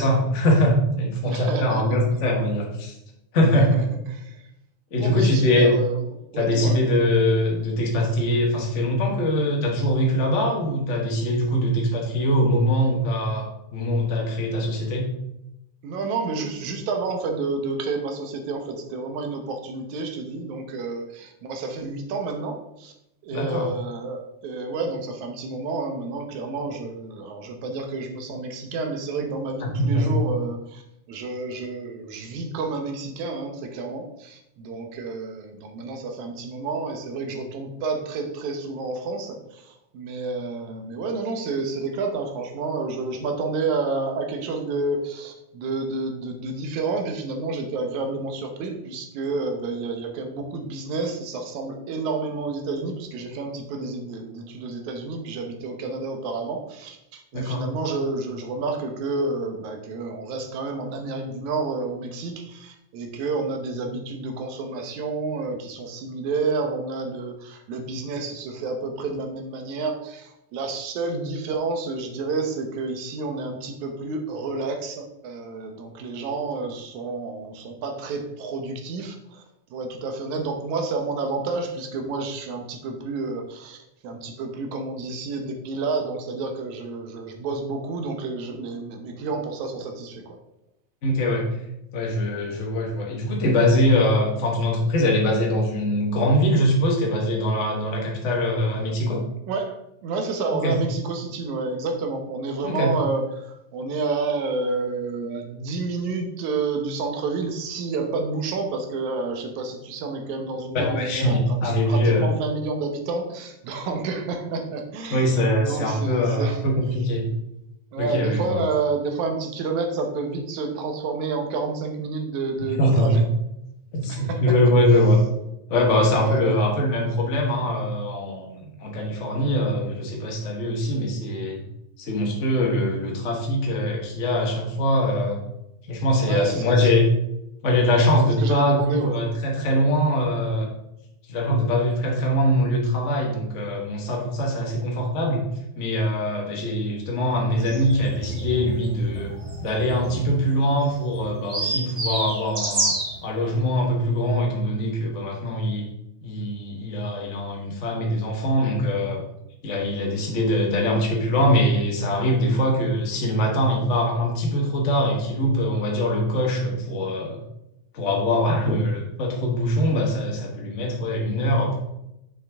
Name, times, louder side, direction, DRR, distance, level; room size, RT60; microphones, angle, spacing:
voice 1, 0.0-2.9 3.3-3.8 4.9-5.7 6.4-13.5 13.7-15.1 23.3-23.7 29.6-30.1 57.3-57.6 91.0-91.5 91.9-99.2 100.6-100.8 102.6-102.9 110.7-112.3 115.1-117.2 118.0-118.6 122.6-123.3 123.9-125.2 125.7-131.6 132.0-135.4 135.9-137.0 137.6-140.7 141.3-145.4 145.8-149.3 149.6-152.9 153.2-155.9 156.2-159.2 159.6-167.4 167.9-171.8, equal, 50° left, -1 dB, 0.8 m, -22 dB
voice 2, 1.2-2.0 3.5-3.8 4.1-4.5 5.0-6.7 15.8-22.9 23.2-30.8 31.1-79.4 79.7-90.4 99.5-111.4 111.6-116.6 117.9-123.2 124.0-124.4 126.1-126.6 136.2-137.0 138.3-139.2, right 3 dB, 75° right, 4 dB, 2.3 m, -30 dB
sound 1, 147.5-153.2, right 2 dB, 45° right, 0.7 m, -29 dB
7.2 x 6.3 x 3.5 m, 0.84 s
omnidirectional pair, 3.5 m